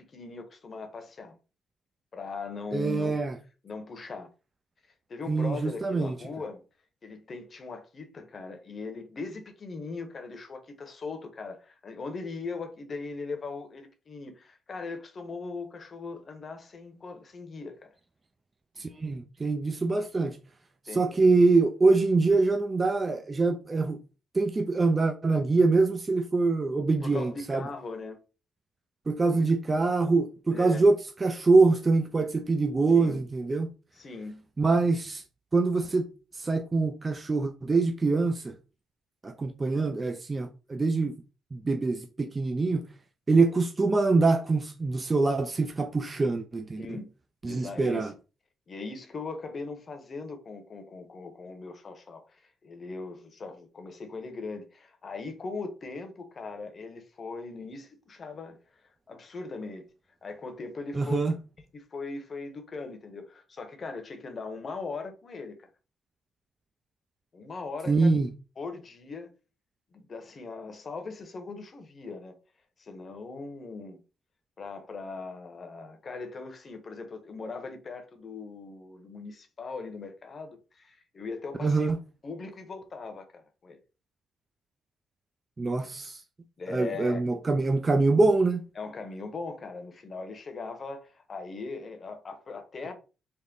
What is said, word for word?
pequenininho acostumar a passear, para não, não, É, não puxar. Teve um e brother aqui na justamente, cara. rua, ele tem, tinha um Akita, cara, e ele, desde pequenininho, cara, deixou o Akita solto, cara. Onde ele ia, o Aki- daí ele levava o- ele pequenininho. Cara, ele acostumou o cachorro andar sem, co- sem guia, cara. Sim, tem disso bastante. Só Tem. que hoje em dia já não dá, já é- tem que andar na guia, mesmo se ele for Por causa obediente, de sabe? carro, né? Por causa de carro, por causa de É, outros cachorros também que pode ser perigoso, sim, entendeu? sim. Mas quando você sai com o cachorro desde criança, acompanhando, é assim, ó, desde bebê pequenininho, ele costuma andar com, do seu lado sem ficar puxando, entendeu? Sim, exa- é isso. Desesperado. E é isso que eu acabei não fazendo com, com, com, com, com o meu chau-chau. Ele, eu já comecei com ele grande. Aí, com o tempo, cara, ele foi. No início ele puxava absurdamente. Aí, com o tempo, ele foi Aham. e foi, foi educando, entendeu? Só que, cara, eu tinha que andar uma hora com ele, cara. Uma hora, cara, Sim, por dia. Assim, a salva exceção quando chovia, né? Senão. Pra, pra... Cara, então assim, por exemplo, eu morava ali perto do, do municipal, ali no mercado, eu ia até o passeio aham. público e voltava, cara, com ele. Nossa, é, é É, um caminho, é um caminho bom, né? é um caminho bom, cara. No final ele chegava aí, é, a- a- até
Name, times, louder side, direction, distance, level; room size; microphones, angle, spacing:
voice 1, 0.0-1.4 2.1-3.2 3.6-4.3 5.1-6.6 7.0-17.9 20.9-21.1 27.0-28.2 29.3-29.6 30.5-30.9 32.9-33.2 33.9-34.4 46.8-47.1 47.5-48.1 48.7-59.9 60.2-61.2 61.7-65.7 67.3-68.1 68.6-69.3 69.9-72.3 72.8-74.0 74.6-81.9 82.2-83.8 86.6-87.2 88.8-92.9, left 4 dB, 40° left, 0.8 m, -40 dB
voice 2, 2.7-3.4 5.3-6.1 18.8-20.4 20.9-24.0 24.3-27.6 29.1-33.7 34.6-35.2 35.5-36.1 36.4-38.6 39.2-41.2 41.5-42.8 43.3-47.0 47.4-48.1 60.9-61.3 67.9-68.3 81.6-82.0 85.6-86.2 86.7-88.6, right 3 dB, 25° right, 0.3 m, -24 dB
3.5 x 2.1 x 3.7 m
cardioid pair, 90°, 0 cm